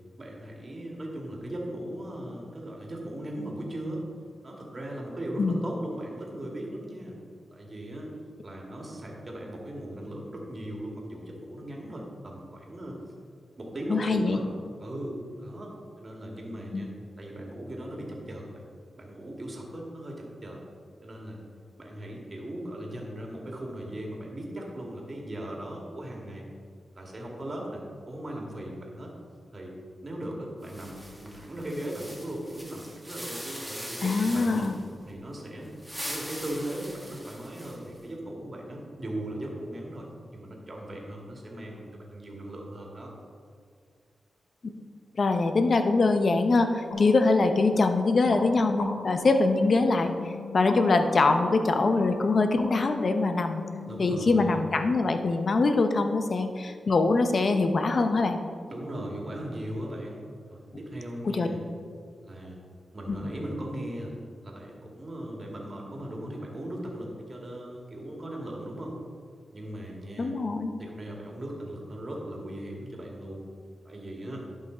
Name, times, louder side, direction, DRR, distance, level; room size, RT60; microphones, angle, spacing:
voice 1, 0.2-4.0 4.4-7.2 7.5-8.1 8.4-13.0 13.6-14.5 14.8-16.9 17.2-18.6 19.0-20.6 21.0-21.4 21.8-26.4 26.9-29.1 29.5-29.7 30.0-34.7 35.1-35.7 36.0-43.1 53.9-54.6 58.7-61.6 62.2-62.6 62.9-64.2 64.4-69.0 69.5-70.3 70.8-73.4 73.8-74.4, right 1 dB, 40° right, -1 dB, 2.0 m, -38 dB
voice 2, 13.9-14.4 16.7-16.9 34.0-34.8 44.6-44.7 45.2-53.6 54.0-58.4 61.3-61.5 63.1-63.2 70.2-70.7, left 3 dB, 55° left, 7 dB, 0.7 m, -23 dB
sound 1, 30.6-34.8 35.6-38.0, equal, ahead, 1.5 m, -41 dB
sound 2, 46.9-54.5, left 4 dB, 85° left, 1.1 m, -38 dB
11.5 x 5.5 x 3.9 m, 2.2 s
cardioid pair, 70°, 0 cm